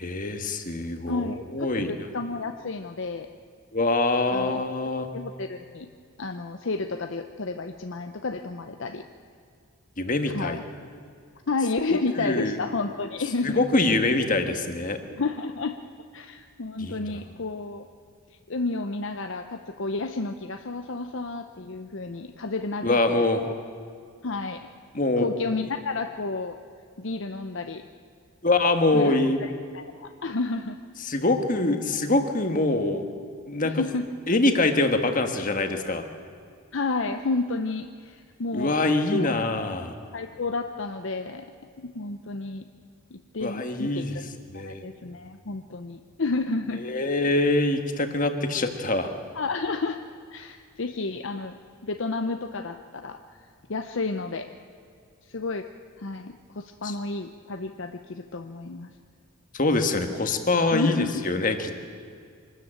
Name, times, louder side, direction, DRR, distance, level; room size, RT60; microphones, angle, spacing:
voice 1, 0.0-1.9 3.7-5.1 10.0-10.6 12.2-12.6 13.4-15.0 16.8-17.0 22.8-23.4 24.9-25.3 28.4-29.4 31.1-33.0 33.5-33.7 34.3-36.0 38.5-39.9 43.4-44.2 44.5-44.8 46.8-49.1 56.8-56.9 59.5-61.8, left 2 dB, 40° left, 6 dB, 1.5 m, -24 dB
voice 2, 1.1-3.3 4.3-4.5 5.1-5.9 6.2-9.1 10.3-10.6 11.5-13.6 15.1-15.8 16.1-17.9 18.5-23.6 24.2-24.7 25.2-26.6 27.0-27.8 28.9-30.8 31.6-31.7 33.6-34.1 36.7-38.8 39.1-39.3 40.1-41.5 41.9-42.6 43.1-44.0 44.5-46.9 49.3-50.0 50.3-51.5 51.8-53.4 53.7-54.5 55.3-55.7 56.0-58.9 60.7-61.1, left 3 dB, 55° left, 7 dB, 0.7 m, -31 dB
24.5 x 13.0 x 8.9 m, 2.2 s
head